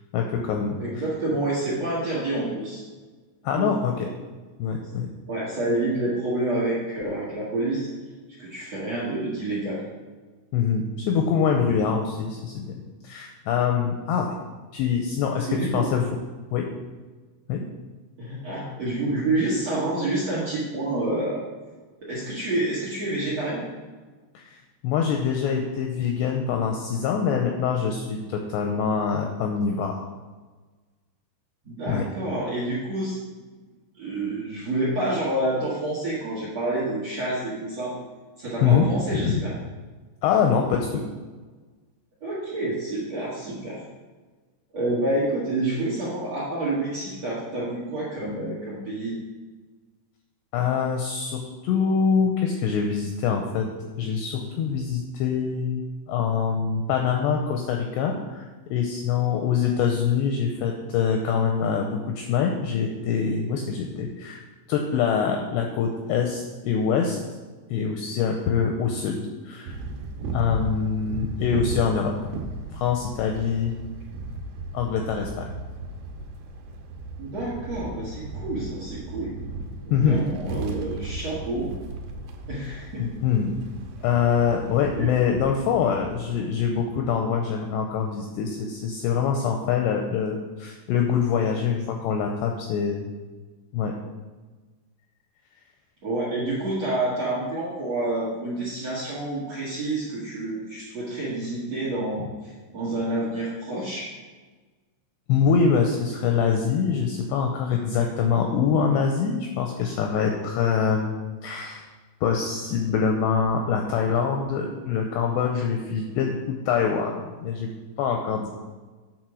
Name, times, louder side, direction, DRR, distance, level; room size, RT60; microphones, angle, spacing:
voice 1, 0.1-1.0 3.4-4.1 4.6-5.1 10.5-14.4 14.7-16.2 16.5-16.7 17.5-17.6 24.3-24.6 24.8-30.1 31.9-32.0 38.6-38.9 39.1-39.4 40.2-41.0 50.5-53.7 54.0-64.4 64.7-67.2 67.7-69.8 70.3-72.1 72.7-73.7 74.7-75.5 79.9-80.2 83.0-83.6 84.0-93.1 93.7-93.9 105.3-111.1 111.4-111.8 112.2-117.7 118.0-118.5, left 6 dB, 85° left, 2 dB, 2.4 m, -24 dB
voice 2, 0.8-2.8 3.5-4.0 5.3-7.9 8.4-9.8 15.5-15.9 18.2-21.4 22.0-23.6 31.6-33.2 34.0-37.9 38.4-39.5 42.2-43.8 44.7-49.2 77.2-79.3 79.8-81.7 82.5-83.1 85.0-85.1 96.0-104.1, right 2 dB, 55° right, -6 dB, 1.9 m, -28 dB
Walking Warmoesstraat, 69.7-86.4, right 2 dB, 85° right, 3.3 m, -36 dB
9.3 x 4.4 x 6.2 m, 1.3 s
omnidirectional pair, 5.6 m